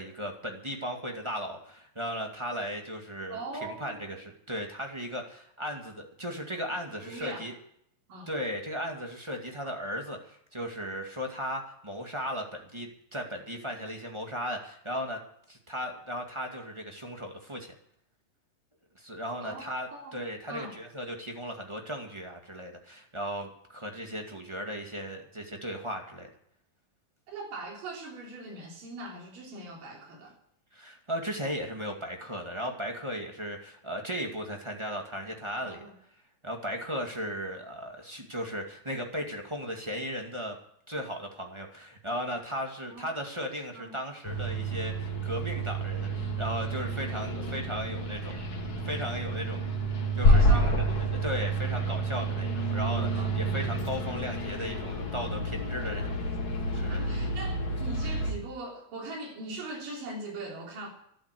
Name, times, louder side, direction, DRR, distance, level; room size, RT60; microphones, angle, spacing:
voice 1, 0.0-7.5 8.3-15.2 15.5-17.7 18.9-26.3 30.7-35.8 36.4-40.5 40.9-48.5 48.8-49.6 50.1-50.7 51.1-56.1 56.7-57.0, equal, 15° right, 2 dB, 1.3 m, -36 dB
voice 2, 3.3-4.0 7.0-7.5 8.1-8.3 19.4-20.2 20.5-20.7 27.3-30.3 35.6-35.9 42.9-43.1 43.8-44.0 50.2-50.9 53.1-53.4 56.7-60.9, right 2 dB, 75° right, 0 dB, 5.1 m, -40 dB
sound 1, 44.2-58.3, right 1 dB, 40° left, 2.7 m, -29 dB
13.0 x 12.5 x 8.4 m, 0.70 s
omnidirectional pair, 3.9 m